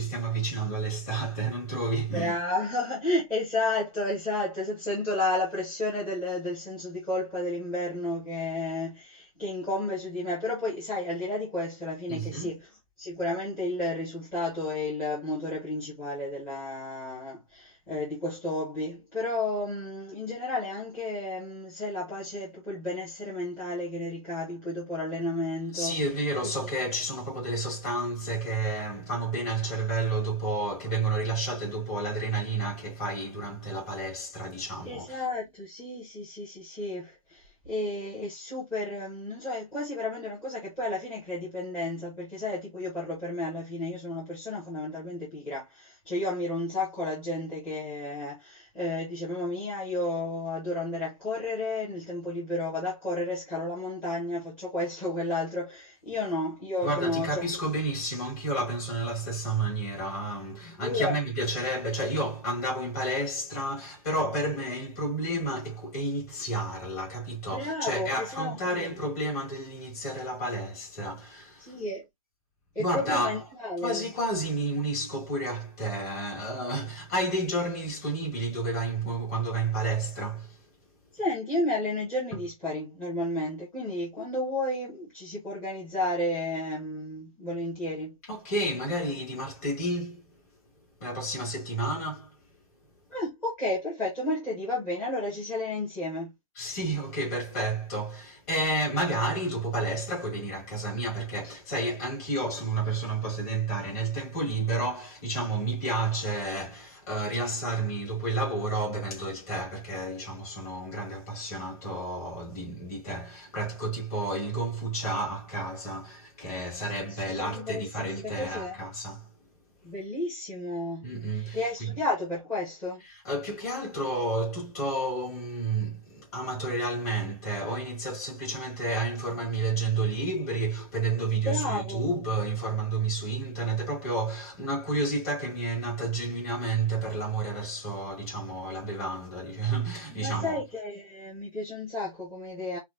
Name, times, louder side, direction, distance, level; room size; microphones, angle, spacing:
voice 1, 0.0-2.4 12.1-12.5 25.7-35.3 56.8-71.8 72.8-73.4 73.8-80.6 88.3-90.2 91.0-92.4 96.5-119.3 121.0-121.9 123.1-140.6, right 2 dB, 25° left, 2.3 m, -31 dB
voice 2, 2.1-12.7 13.0-26.0 34.8-57.4 60.6-61.1 67.5-68.9 71.6-72.0 72.7-74.0 81.1-88.2 93.1-96.3 117.1-118.8 119.8-121.1 121.3-123.0 131.4-132.1 140.1-142.8, left 2 dB, 10° left, 1.1 m, -32 dB
5.4 x 2.3 x 2.6 m
hypercardioid pair, 180°, 18 cm